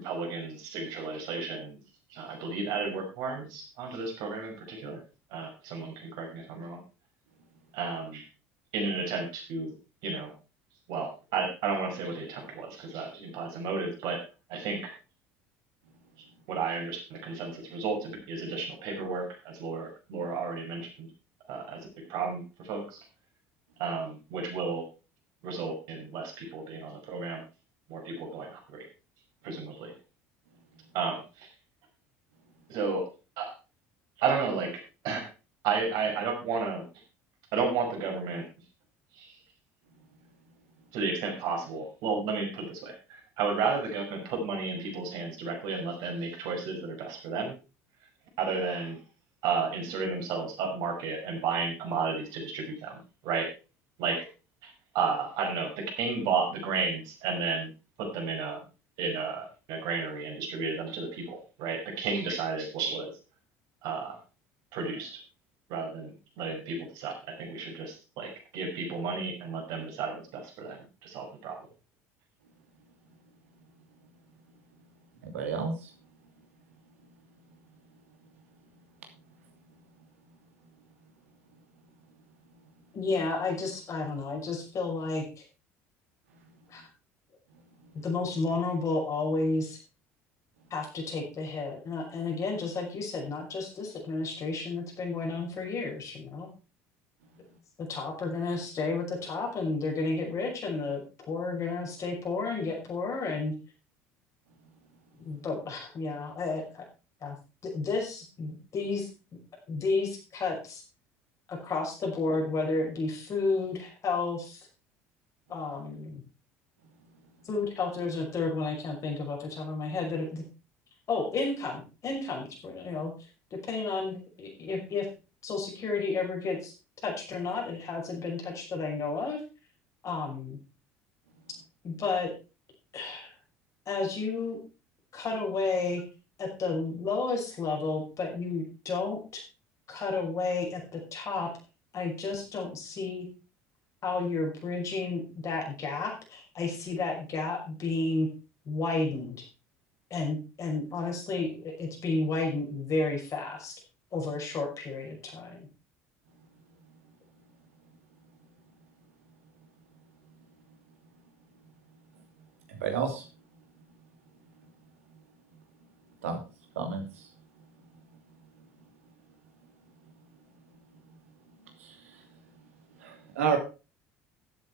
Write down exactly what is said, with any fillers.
Republican signature legislation, uh, I believe, added work requirements onto this program in particular. Uh, someone can correct me if I'm wrong. Um, in an attempt to, you know, well, I, I don't want to say what the attempt was because that implies a motive, but I think what I understand the consensus result to be is additional paperwork, as Laura, Laura already mentioned, uh, as a big problem for folks, um, which will result in less people being on the program, more people going hungry, presumably. Um, so uh, I don't know, like I, I I don't want to I don't want the government, to the extent possible. Well, let me put it this way: I would rather the government put money in people's hands directly and let them make choices that are best for them, other than uh, inserting themselves up market and buying commodities to distribute them. Right? Like uh, I don't know, the king bought the grains and then put them in a in a a granary and distributed them to the people, right? The king decided what was uh, produced rather than letting the people decide. I think we should just like give people money and let them decide what's best for them to solve the problem. Anybody else? Yeah, I just, I don't know, I just feel like the most vulnerable always have to take the hit. And, and again, just like you said, not just this administration, it's been going on for years, you know. The top are going to stay with the top and they're going to get rich, and the poor are going to stay poor and get poorer. And, but yeah, I, I, this, these, these cuts across the board, whether it be food, health, um, Food, health, there's a third one I can't think of off the top of my head. But it, oh, income, income, you know, depending on if, if Social Security ever gets touched or not. It hasn't been touched that I know of. Um, but as you cut away at the lowest level, but you don't cut away at the top, I just don't see how you're bridging that gap. I see that gap being widened, and and honestly, it's being widened very fast over a short period of time. Anybody else? Thoughts, comments? Our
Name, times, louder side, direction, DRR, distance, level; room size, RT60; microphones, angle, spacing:
voice 1, 0.0-1.8 2.1-5.0 5.3-6.8 7.7-8.3 8.7-9.7 10.0-10.3 10.9-14.2 14.5-14.9 16.2-21.1 21.5-23.0 23.8-24.8 25.4-27.4 27.9-28.9 29.4-29.9 30.9-31.5 32.7-33.1 33.4-33.5 34.2-35.3 35.6-36.9 37.5-38.5 39.1-39.4 40.9-47.5 48.4-49.0 49.4-53.5 54.0-54.2 54.6-57.7 58.0-58.6 59.0-63.1 63.8-64.2 64.7-65.2 65.7-71.6, right 4 dB, 65° right, 2 dB, 5.4 m, -33 dB
voice 2, 75.2-75.9 162.8-163.2 166.2-166.4 166.8-167.0 171.8-171.9 173.0-173.6, right 6 dB, 85° right, 4 dB, 2.7 m, -30 dB
voice 3, 82.9-85.2 86.7-86.9 87.9-89.8 90.7-96.5 97.9-103.5 105.2-106.8 107.2-107.4 107.6-109.1 109.7-110.8 111.5-114.6 115.5-116.2 117.4-120.4 121.1-123.1 123.6-125.1 125.4-126.7 127.0-129.4 130.0-130.6 131.8-132.3 132.9-133.3 133.9-134.6 135.1-136.0 136.4-139.4 139.9-141.5 141.9-143.3 144.0-148.3 148.7-149.4 150.1-153.8 154.1-155.7, left 3 dB, 45° left, 0 dB, 5.9 m, -32 dB
12.0 x 8.4 x 4.6 m, 0.32 s
hypercardioid pair, 70°, 7 cm